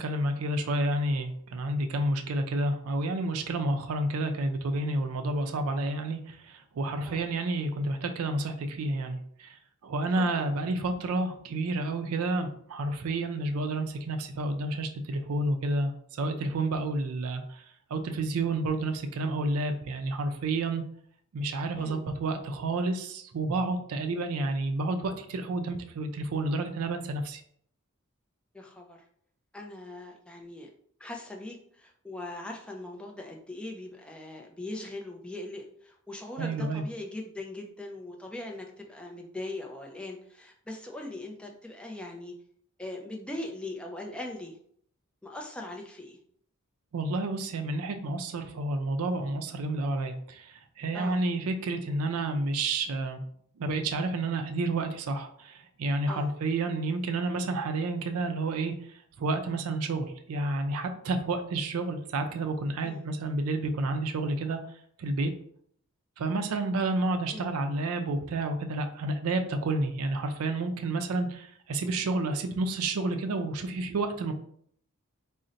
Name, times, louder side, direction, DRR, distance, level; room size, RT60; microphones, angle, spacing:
voice 1, 0.0-9.6 9.8-15.9 16.2-17.6 17.9-20.8 21.3-27.4 36.4-36.8 46.9-53.2 53.6-58.7 59.2-64.6 65.0-65.3 66.2-74.3, right 2 dB, 80° right, 6 dB, 0.4 m, -30 dB
voice 2, 28.5-29.0 29.5-30.7 31.0-42.3 42.8-44.6 45.2-46.2 50.9-51.2 56.1-56.3 62.8-63.1 67.3-67.5, left 2 dB, 5° left, 1 dB, 0.4 m, -40 dB
2.5 x 2.1 x 3.9 m, 0.63 s
head